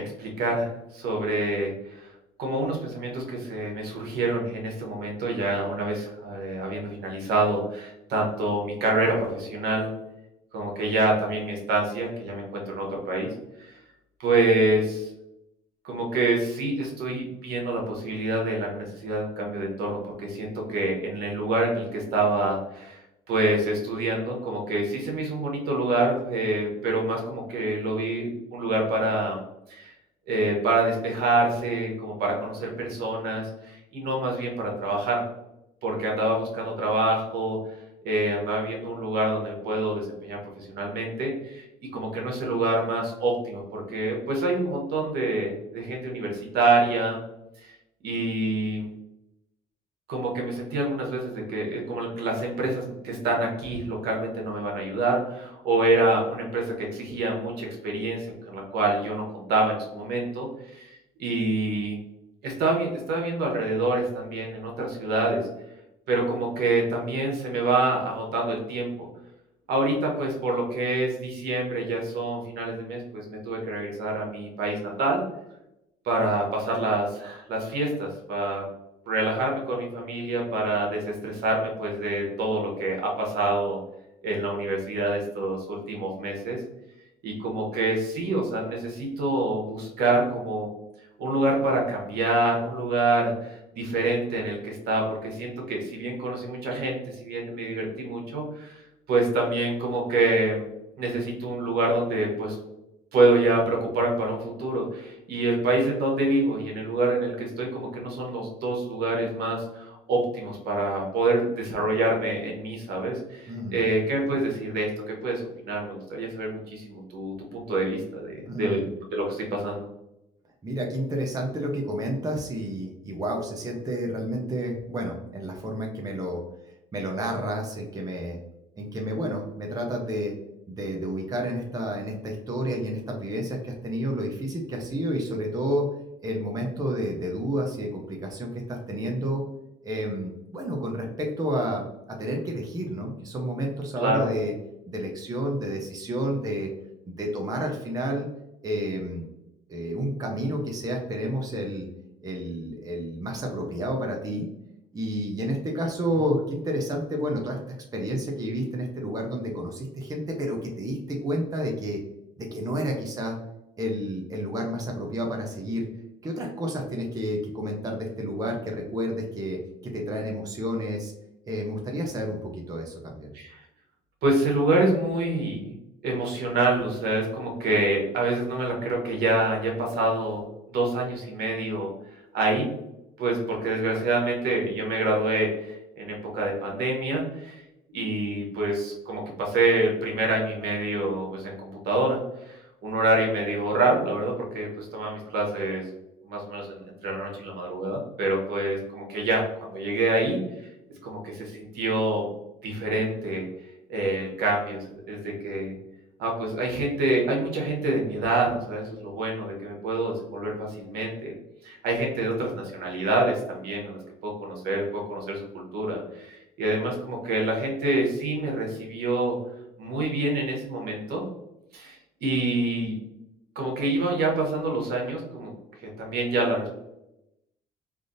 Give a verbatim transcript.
explicar sobre como unos pensamientos que se me surgieron en este momento, ya una vez, eh, habiendo finalizado tanto mi carrera profesional, como que ya también mi estancia, que ya me encuentro en otro país, pues, como que sí estoy viendo la posibilidad de la necesidad de un cambio de entorno, porque siento que en el lugar en el que estaba, pues, estudiando, como que sí se me hizo un bonito lugar, eh, pero más como que lo vi un lugar para eh, para despejarse, como para conocer personas y no más bien para trabajar, porque andaba buscando trabajo, eh, andaba viendo un lugar donde me puedo desempeñar profesionalmente y como que no es el lugar más óptimo, porque pues hay un montón de, de gente universitaria y como que me sentí algunas veces de que eh, como que las empresas que están aquí localmente no me van a ayudar, o era una empresa que exigía mucha experiencia con la cual yo no contaba en su momento y estaba vi estaba viendo alrededores también en otras ciudades, pero como que también se me va agotando el tiempo. Ahorita, pues, por lo que es diciembre, ya son finales de mes, pues, me tuve que regresar a mi país natal para pasar las las fiestas, para relajarme con mi familia, para desestresarme, pues, de todo lo que ha pasado en la universidad estos últimos meses. Y como que sí, o sea, necesito buscar como un lugar para cambiar, un lugar diferente en el que estaba, porque siento que si bien conocí mucha gente, si bien me divertí mucho, pues también como que necesito un lugar donde pues puedo ya preocuparme para un futuro. Y el país en donde vivo y en el lugar en el que estoy como que no son los dos lugares más óptimos para poder desarrollarme en mí, ¿sabes? Ujú, Eh, ¿qué me puedes decir de esto? ¿Qué puedes opinar? Me gustaría saber muchísimo tu, tu punto de vista de, de, mm. de lo que estoy pasando. Mira, qué interesante lo que comentas y, y wow, se siente realmente, bueno, en la forma en que me lo, me lo narras, en que me, en que me, bueno, me tratas de, de, de ubicar en esta, en esta historia y en estas vivencias que has tenido, lo difícil que ha sido y sobre todo el momento de, de dudas y de complicación que estás teniendo, em, bueno, con respecto a, a tener que elegir, ¿no? Que son momentos ahora Claro, de, de elección, de decisión, de, de tomar al final. em, eh, un camino que sea, esperemos, el, el, el más apropiado para ti. Y, y en este caso, qué interesante, bueno, toda esta experiencia que viviste en este lugar donde conociste gente, pero que te diste cuenta de que, de que no era quizá el, el lugar más apropiado para seguir. ¿Qué otras cosas tienes que, que comentar de este lugar que recuerdes, que, que te traen emociones? Eh, me gustaría saber un poquito de eso también. pues el lugar es muy emocional, o sea, es como que a veces no me la creo que ya, ya he pasado dos años y medio ahí, pues porque desgraciadamente yo me gradué en época de pandemia y pues como que pasé el primer año y medio pues en computadora, un horario medio raro, la verdad, porque pues tomaba mis clases más o menos en- entre la noche y la madrugada, pero pues como que ya, cuando llegué ahí, es como que se sintió diferente eh, el cambio, es, es de que, ah, pues hay gente, hay mucha gente de mi edad, o sea, eso es lo bueno, de que me puedo desenvolver fácilmente. Hay gente de otras nacionalidades también, a las que puedo conocer, puedo conocer su cultura y además como que la gente sí me recibió muy bien en ese momento y como que iban ya pasando los años, como que también ya la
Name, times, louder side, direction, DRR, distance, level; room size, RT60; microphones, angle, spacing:
voice 1, 0.0-2.1 2.4-9.9 10.5-13.3 13.6-13.7 14.2-15.1 15.8-29.4 29.7-29.9 30.3-35.2 35.8-37.6 38.0-41.7 41.9-47.2 47.6-47.7 48.0-48.9 50.1-60.5 60.7-60.9 61.2-62.0 62.4-65.4 66.1-69.1 69.7-75.2 76.0-78.6 79.1-83.8 84.2-86.6 87.2-90.7 91.2-98.8 99.1-100.7 101.0-102.6 103.1-118.8 119.1-119.9 143.9-144.3 173.3-173.6 174.2-175.7 176.0-180.4 180.7-182.7 183.2-187.6 187.9-195.8 196.2-200.4 201.0-202.3 202.6-203.5 203.9-205.7 206.2-211.3 211.6-219.4 219.8-221.2 221.7-223.0 223.5-225.5 226.0-226.7, right 2 dB, 70° right, 0 dB, 1.1 m, -26 dB
voice 2, 113.5-113.8 118.5-118.9 120.6-126.4 126.9-128.4 128.8-130.3 130.7-135.8 136.2-139.4 139.8-144.5 144.9-146.7 147.1-148.3 148.6-149.3 149.7-151.9 152.2-154.5 154.9-157.6 157.9-162.0 162.4-163.3 163.8-165.9 166.2-171.1 171.5-173.3, equal, 20° right, 1 dB, 0.6 m, -30 dB
3.4 x 2.5 x 2.5 m, 0.87 s
cardioid pair, 110°, 17 cm